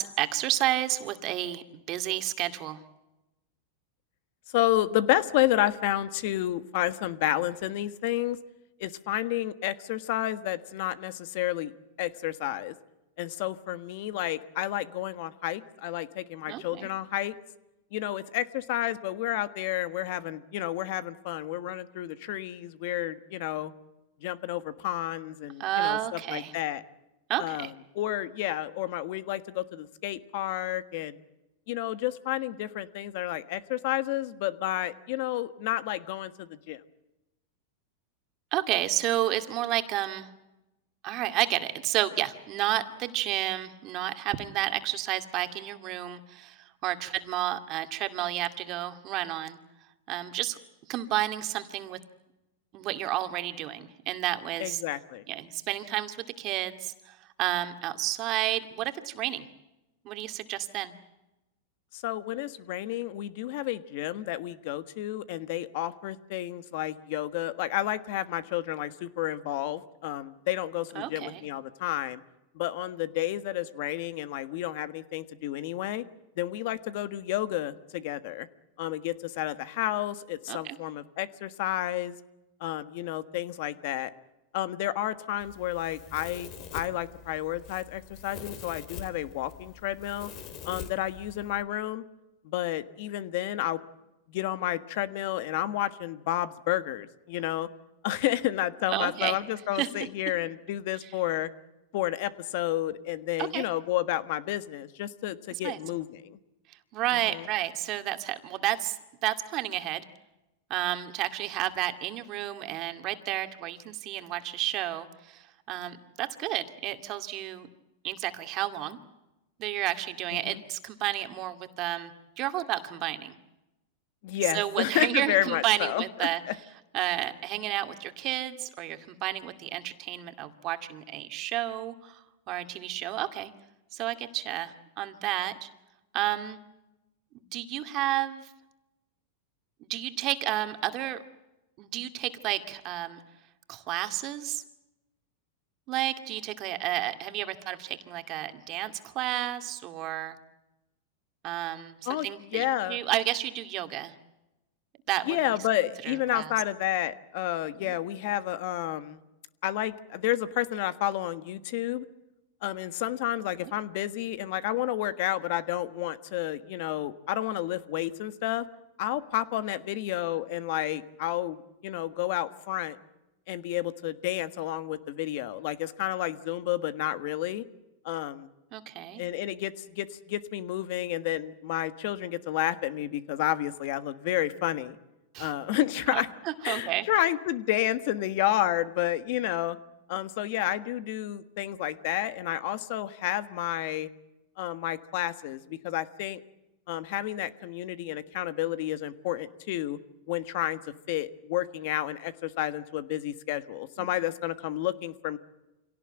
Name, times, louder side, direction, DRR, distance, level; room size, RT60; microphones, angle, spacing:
voice 1, 0.0-2.8 16.5-16.9 25.6-26.5 27.3-27.7 38.5-40.3 41.0-49.6 50.1-50.6 50.9-52.0 52.7-54.8 55.3-59.4 60.0-60.9 70.9-71.4 80.5-80.8 98.9-99.4 99.7-99.9 101.0-101.1 103.4-103.7 105.6-105.8 106.9-109.0 109.2-110.0 110.7-117.7 118.0-119.0 119.6-122.1 122.4-123.4 124.5-126.4 126.9-132.2 132.5-133.5 133.9-135.7 136.1-136.6 137.3-138.5 139.8-141.2 141.8-143.2 143.7-144.6 145.9-150.4 151.4-152.0 152.2-154.1 155.1-155.4 156.0-156.5 157.8-157.9 163.6-163.7 178.7-179.2 185.3-185.5 186.1-187.0 204.0-204.1, right 14 dB, 40° right, 8 dB, 2.2 m, -31 dB
voice 2, 4.5-8.4 8.8-11.7 12.0-12.7 13.2-17.3 17.9-23.7 24.2-26.8 27.4-27.7 27.9-31.2 31.7-36.8 54.6-55.2 61.9-72.2 72.5-76.0 76.4-78.5 78.8-82.1 82.6-84.1 84.5-90.3 90.6-92.0 92.4-93.8 94.3-97.7 98.0-101.5 101.9-106.4 107.2-107.4 120.3-120.6 124.2-126.5 152.0-153.0 155.2-159.2 159.6-162.0 162.6-168.6 169.0-173.0 173.5-177.6 178.0-178.5 179.2-185.0 185.4-186.3 186.6-189.8 190.1-194.1 194.6-196.4 196.9-200.0 200.3-200.8 201.1-205.4, left 14 dB, 60° left, 13 dB, 1.5 m, -30 dB
Domestic sounds home sounds, 85.4-91.6, left 8 dB, 40° left, 3.6 m, -44 dB
26.0 x 17.5 x 9.0 m, 0.96 s
hypercardioid pair, 130°, 0 cm